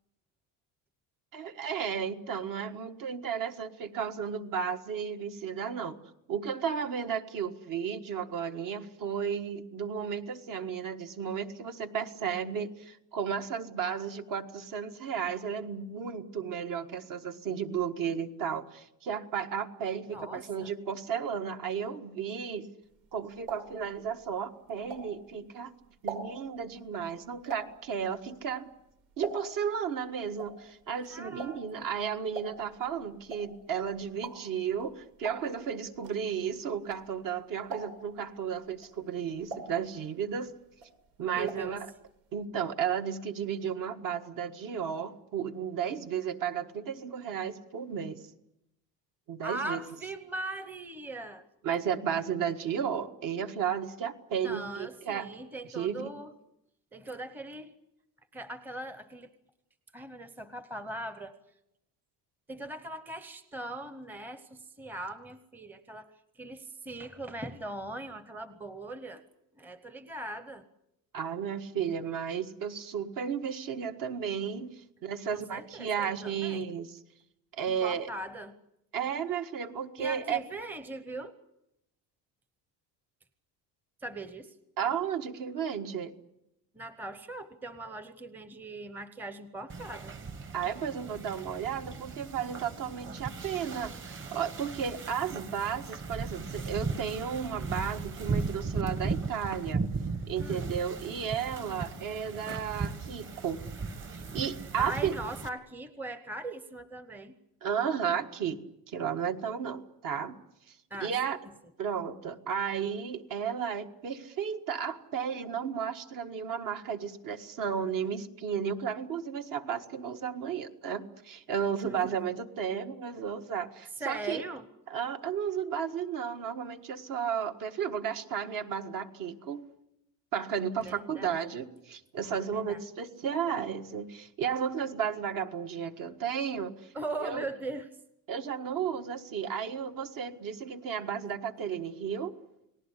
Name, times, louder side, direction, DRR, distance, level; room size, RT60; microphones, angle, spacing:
voice 1, 1.3-6.0 6.3-22.7 23.1-25.7 26.0-28.7 29.2-40.5 41.2-41.9 42.3-48.2 49.3-49.8 51.6-55.3 55.8-56.1 71.1-77.0 77.5-78.1 78.9-80.4 84.8-86.2 90.5-99.8 100.3-103.6 104.3-105.1 107.6-110.4 111.0-111.4 111.8-124.4 124.9-129.6 130.3-136.9 137.2-137.5 138.3-142.3, right 7 dB, 50° right, 6 dB, 1.7 m, -33 dB
voice 2, 20.1-20.7 31.1-31.9 41.4-41.8 49.4-51.4 54.4-56.3 56.9-57.7 58.3-59.3 59.9-61.3 62.5-66.1 66.4-69.2 69.6-70.7 75.3-76.7 77.7-78.5 80.0-81.4 84.0-84.5 86.7-90.1 100.4-100.7 104.8-107.3 110.9-111.1 121.8-122.4 124.0-124.7 130.8-131.4 132.5-132.8 136.9-137.9, right 2 dB, 5° right, 10 dB, 0.9 m, -40 dB
sound 1, 22.9-25.5 25.8-29.8 30.0-37.3 37.6-38.2 38.7-40.4 40.7-41.8 42.0-42.1 42.4-42.5, right 3 dB, 80° right, 5.7 m, -43 dB
Wind / Ocean, 89.7-105.5, right 4 dB, 25° right, 1.6 m, -37 dB
29.5 x 19.0 x 8.3 m, 0.83 s
cardioid pair, 155°, 43 cm